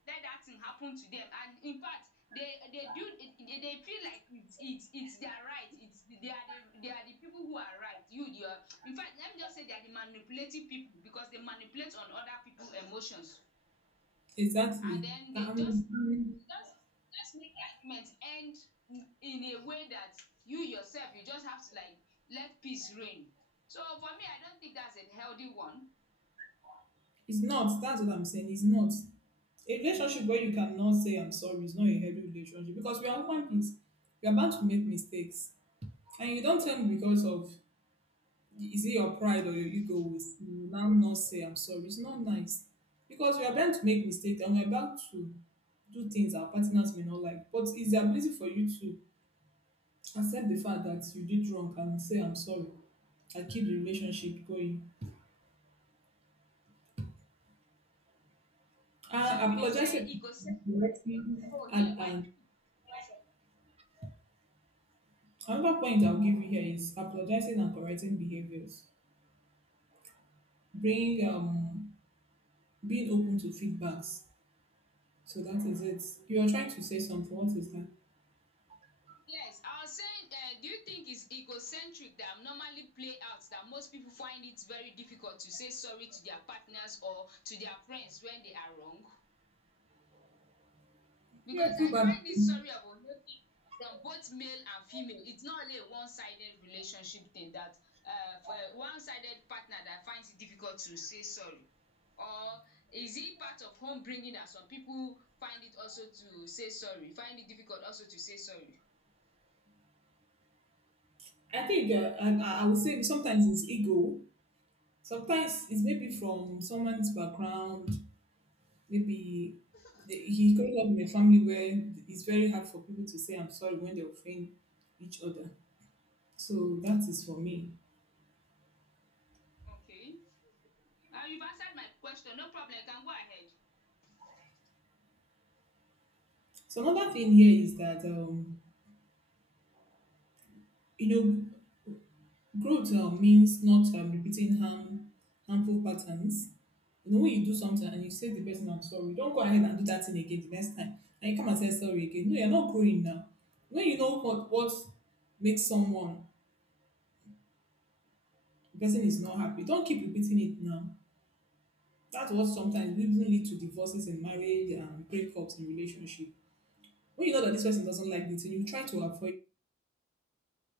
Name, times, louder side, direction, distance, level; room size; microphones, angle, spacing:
voice 1, 0.1-2.0 2.3-13.4 14.8-15.7 16.5-16.6 17.1-22.0 22.3-23.3 23.7-25.8 59.2-60.5 61.5-62.1 63.0-63.1 79.3-89.2 91.5-93.4 93.8-101.6 102.2-108.8 119.7-120.1 129.7-130.2 131.1-133.5, left 3 dB, 50° left, 1.0 m, -45 dB
voice 2, 14.4-16.4 17.6-17.7 26.6-26.8 27.3-29.2 29.7-33.7 34.2-35.5 36.1-37.6 38.6-42.6 43.1-45.4 45.9-49.0 50.0-52.8 53.3-55.1 57.0-57.1 59.0-60.1 60.4-62.2 62.9-63.1 64.0-64.1 65.4-68.8 70.7-71.9 72.8-74.2 75.3-77.9 91.5-92.6 98.4-98.6 111.2-114.3 115.0-118.0 118.9-119.6 120.1-124.5 125.0-125.5 126.4-127.8 134.3-134.4 136.7-138.6 141.0-142.0 142.5-145.1 145.5-146.5 147.0-153.2 153.7-154.9 155.4-156.3 158.7-160.9 162.1-166.3 167.2-169.3, equal, 30° right, 0.6 m, -30 dB
2.9 x 2.7 x 3.1 m
head